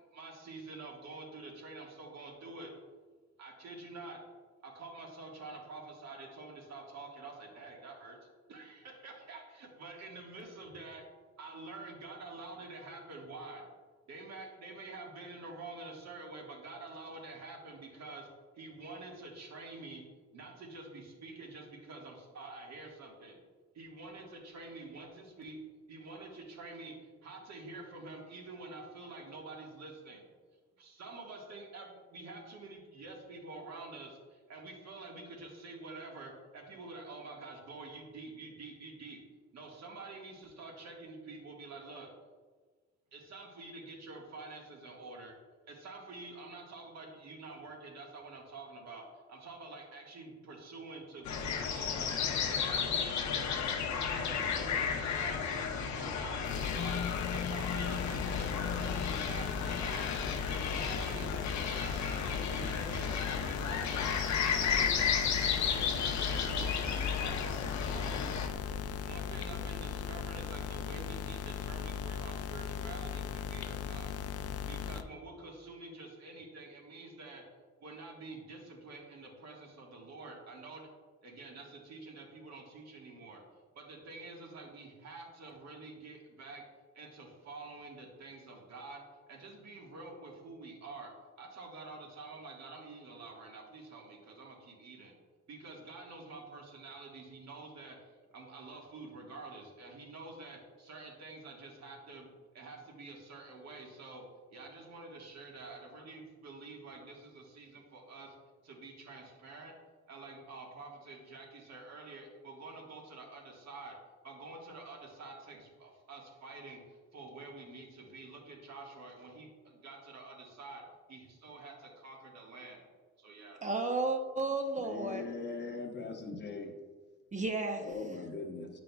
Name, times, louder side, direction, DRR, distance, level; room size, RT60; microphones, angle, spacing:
voice 1, 0.0-2.7 3.4-4.2 4.6-8.2 8.5-11.0 11.4-13.6 14.1-18.3 18.5-20.0 20.3-23.4 23.7-25.6 25.9-26.9 27.2-30.2 30.8-39.2 39.5-42.1 43.1-45.3 45.7-49.0 49.3-60.1 60.5-61.3 61.6-65.2 65.5-68.2 69.0-74.2 74.7-77.4 77.8-80.9 81.2-83.4 83.7-86.6 86.9-89.0 89.3-91.1 91.4-95.1 95.5-102.3 102.5-104.2 104.5-108.3 108.6-109.7 110.1-114.0 114.2-116.8 117.1-122.8 123.2-123.6, right 3 dB, 60° right, 0 dB, 1.6 m, -48 dB
sound 1, 51.2-68.5, left 6 dB, 70° left, 0.8 m, -34 dB
sound 2, 56.4-75.0, left 7 dB, 50° left, 0.4 m, -37 dB
voice 2, 123.6-125.2 127.3-127.9, right 2 dB, 25° right, 4 dB, 0.7 m, -33 dB
voice 3, 124.8-126.7 127.8-128.8, left 3 dB, 35° left, 3 dB, 1.0 m, -40 dB
9.0 x 5.1 x 2.3 m, 1.4 s
cardioid pair, 90°, 30 cm